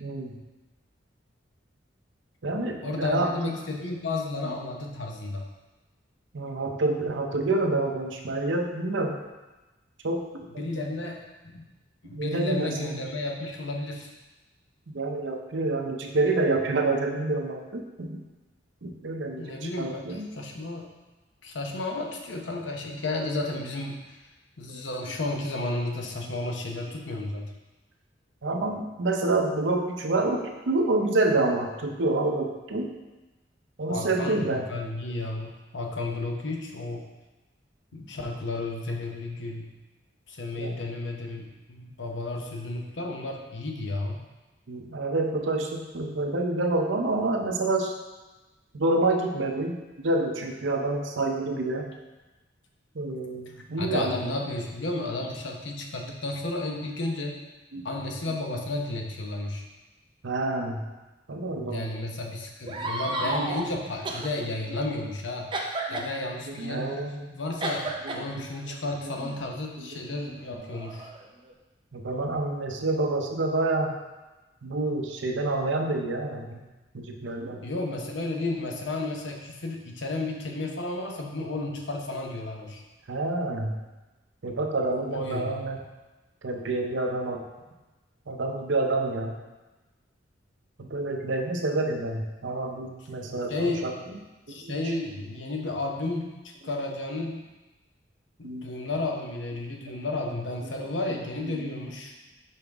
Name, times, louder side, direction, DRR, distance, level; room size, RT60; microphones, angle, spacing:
voice 1, 0.0-0.4 2.4-3.5 6.3-9.2 10.0-10.7 12.1-12.9 14.9-18.2 18.8-20.3 24.7-24.8 28.4-32.9 33.8-34.7 40.6-40.7 44.7-47.9 48.7-51.9 52.9-54.2 57.7-57.8 60.2-60.8 61.3-61.9 62.7-63.2 65.9-66.1 66.5-67.3 68.0-68.4 69.0-69.1 69.8-69.9 71.9-73.9 74.6-76.6 76.9-77.6 83.1-83.8 84.4-85.8 86.4-87.4 88.3-89.3 90.8-94.0 94.5-94.7 98.4-98.6 100.8-100.9 101.5-101.7, right 2 dB, 85° right, 3 dB, 0.7 m, -28 dB
voice 2, 2.8-5.4 10.6-11.6 12.0-14.1 19.4-20.9 21.4-24.2 24.6-27.5 33.9-37.0 37.9-39.7 40.3-44.2 53.8-57.4 57.8-59.6 61.7-65.5 65.9-66.9 67.3-71.1 77.6-82.8 85.1-85.6 93.5-93.9 94.5-97.4 98.4-102.1, left 2 dB, 85° left, 2 dB, 0.8 m, -32 dB
sound 1, 62.7-63.7 64.0-64.3 65.5-66.1 67.6-68.2 69.2-69.4 70.3-71.5, right 2 dB, 25° right, 0.6 m, -32 dB
5.5 x 5.0 x 3.5 m, 1.1 s
head